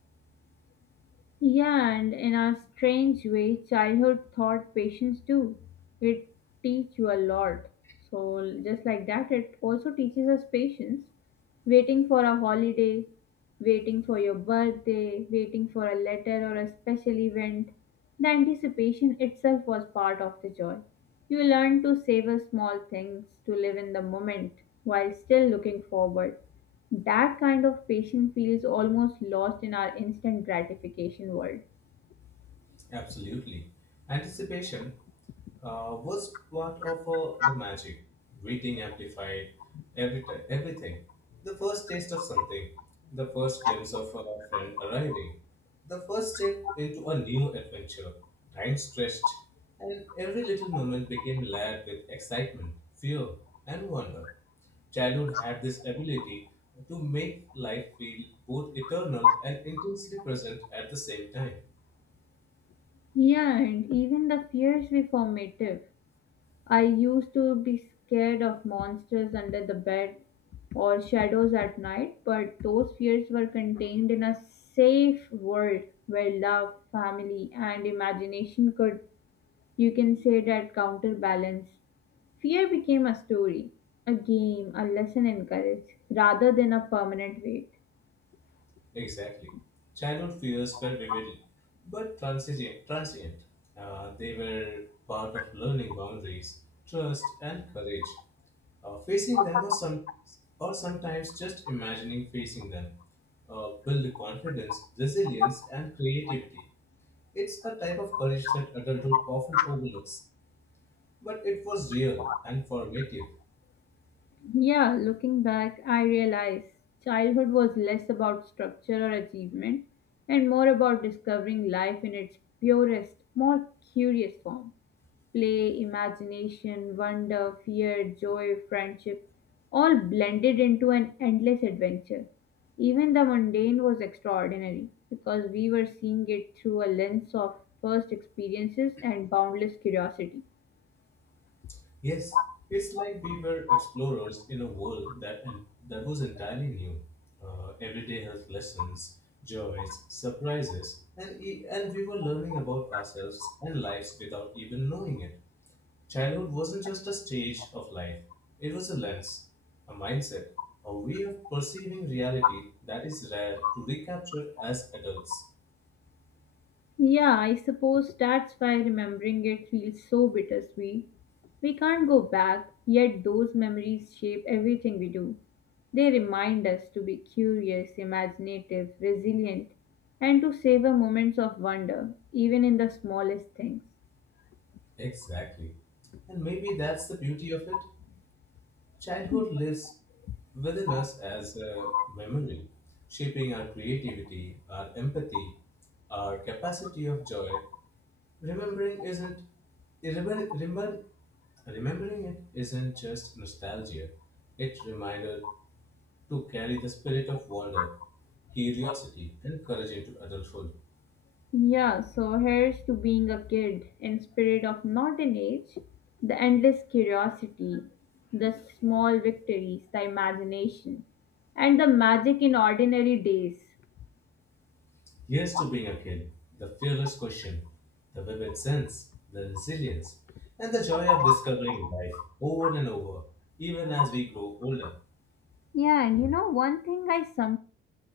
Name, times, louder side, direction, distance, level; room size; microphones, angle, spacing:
voice 1, 1.4-5.6 6.0-6.2 6.6-7.6 8.1-11.0 11.7-13.1 13.6-17.7 18.2-20.8 21.3-24.5 24.9-26.4 26.9-31.6 37.4-37.5 43.6-43.7 44.5-44.6 46.7-46.8 58.8-58.9 59.2-59.4 63.1-65.8 66.7-67.8 68.1-70.2 70.7-74.4 74.8-79.0 79.8-81.7 82.4-83.7 84.1-85.8 86.1-87.6 91.1-91.2 95.4-95.5 99.4-99.6 108.1-108.6 109.1-109.2 109.5-109.7 112.2-112.4 114.4-116.6 117.1-119.8 120.3-122.3 122.6-123.1 123.4-123.7 124.0-124.7 125.3-129.2 129.7-132.3 132.8-134.9 135.3-137.6 137.8-140.4 142.3-142.4 143.7-143.8 152.9-153.0 153.4-153.5 163.6-163.7 167.0-171.1 171.6-175.4 175.9-179.7 180.2-183.8 189.3-189.4 190.9-191.0 191.8-192.1 197.5-197.6 205.4-205.5 207.7-207.9 208.8-208.9 211.5-215.6 216.2-217.9 218.3-221.0 221.6-223.5 225.5-225.6 229.6-229.7 231.1-231.4 232.1-232.2 232.6-232.7 234.0-234.1 235.7-237.6, left 11 dB, 55° left, 0.5 m, -26 dB
voice 2, 32.9-33.6 34.1-34.9 35.6-37.9 38.4-39.5 39.9-41.0 41.4-42.7 43.1-45.3 45.8-48.2 48.5-49.3 49.8-52.7 53.0-53.4 53.7-54.3 54.9-56.4 56.8-61.6 88.9-89.5 90.0-91.4 91.8-93.4 93.8-96.5 96.9-98.1 98.8-100.0 100.3-102.9 103.5-106.6 107.3-110.2 111.2-113.3 141.7-142.4 142.7-147.0 147.4-149.1 149.4-155.3 156.1-158.2 158.6-159.4 159.9-160.5 160.8-162.6 162.9-165.4 185.0-185.7 186.3-187.8 189.0-189.9 190.5-192.7 193.1-195.5 196.1-197.6 198.4-199.4 200.0-201.0 201.7-204.1 204.6-205.4 206.3-207.9 208.5-210.7 225.3-226.3 226.6-227.6 228.1-230.1 230.6-233.2 233.6-235.0, left 1 dB, 10° left, 2.0 m, -34 dB
15.5 x 6.2 x 4.6 m
cardioid pair, 165°, 20 cm